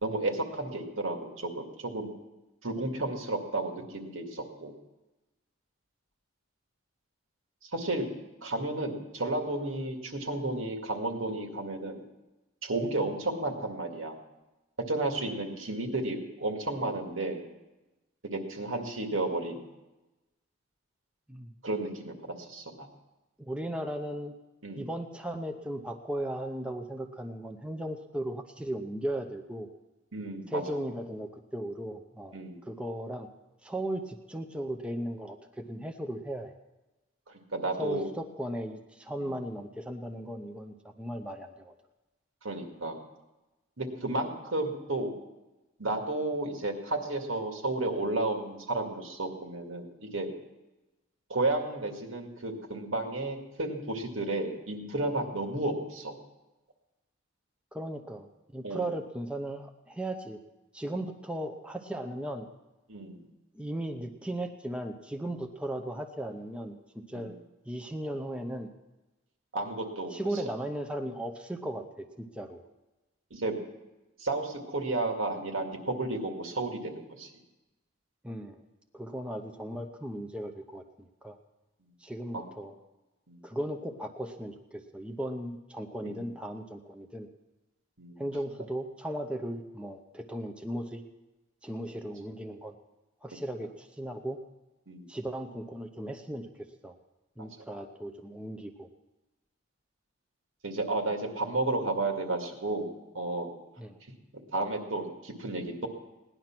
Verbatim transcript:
너무 애석한 게 있더라고요. 조금 조금 불공평스럽다고 느끼는 게 있었고 사실 가면은 전라도니 충청도니 강원도니 가면은 좋은 게 엄청 많단 말이야. 발전할 수 있는 기미들이 엄청 많은데 되게 등한시 되어버린 음. 그런 느낌을 받았었어, 난. 우리나라는 음, 이번 참에 좀 바꿔야 한다고 생각하는 건 행정수도를 확실히 옮겨야 되고, 음, 맞아. 세종이라든가 그쪽으로, 어, 음, 그거랑 서울 집중적으로 돼 있는 걸 어떻게든 해소를 해야 해. 그러니까 서울 나도, 수도권에 음, 이천만이 넘게 산다는 건 이건 정말 말이 안 되거든. 그러니까. 근데 그만큼 또 나도 이제 타지에서 서울에 올라온 사람으로서 보면은 이게 고향 내지는 그 근방의 큰 도시들의 인프라가 너무 없어. 그러니까 어, 인프라를 분산을 해야지. 지금부터 하지 않으면 음, 이미 늦긴 했지만 지금부터라도 하지 않으면 진짜 음, 이십 년 후에는 아무것도 시골에 없어. 남아있는 사람이 없을 것 같아, 진짜로. 이제 사우스 코리아가 아니라 리퍼블릭 오브 서울이 되는 거지. 음, 그건 아주 정말 큰 문제가 될 것 같으니까 음, 아, 지금부터 음, 그거는 꼭 바꿨으면 좋겠어. 이번 정권이든 음, 다음 정권이든 음, 어, 행정수도 청와대를 뭐 대통령 집무실, 집무실을 옮기는 건 확실하게 그러니까, 추진하고 음, 지방 분권을 좀 했으면 좋겠어. 맞아. 인프라도 좀 옮기고. 이제 어, 나 이제 밥 먹으러 가봐야 돼가지고 어, 음. 다음에 또 깊은 얘기 또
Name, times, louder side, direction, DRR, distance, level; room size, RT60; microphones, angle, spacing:
voice 1, 0.0-2.1 2.6-4.7 7.6-8.1 8.4-12.0 12.6-14.2 14.9-17.4 18.3-19.6 21.6-22.9 24.6-24.9 30.1-30.6 32.3-32.6 37.5-38.1 39.2-39.3 42.4-42.9 43.8-45.1 45.8-50.3 51.3-56.2 58.6-58.9 60.9-61.0 62.9-63.2 67.1-67.3 69.5-70.1 73.3-73.6 74.2-77.3 82.3-82.5 83.3-83.4 86.0-86.3 88.0-88.2 94.9-95.1 97.4-97.5 100.6-103.5 104.5-105.9, right 2 dB, 80° right, 3 dB, 2.1 m, -32 dB
voice 2, 23.4-24.4 24.8-29.7 30.5-33.3 33.6-36.5 37.8-41.8 57.7-58.3 58.5-60.4 60.7-62.5 63.5-67.4 67.7-68.7 70.1-72.6 78.2-78.7 78.9-80.8 81.2-81.4 82.0-82.7 83.4-87.3 88.2-91.0 91.6-92.7 93.2-94.4 95.1-96.9 97.4-98.9 103.8-104.0, right 1 dB, 5° right, 3 dB, 0.7 m, -37 dB
17.5 x 11.0 x 6.0 m, 1.0 s
head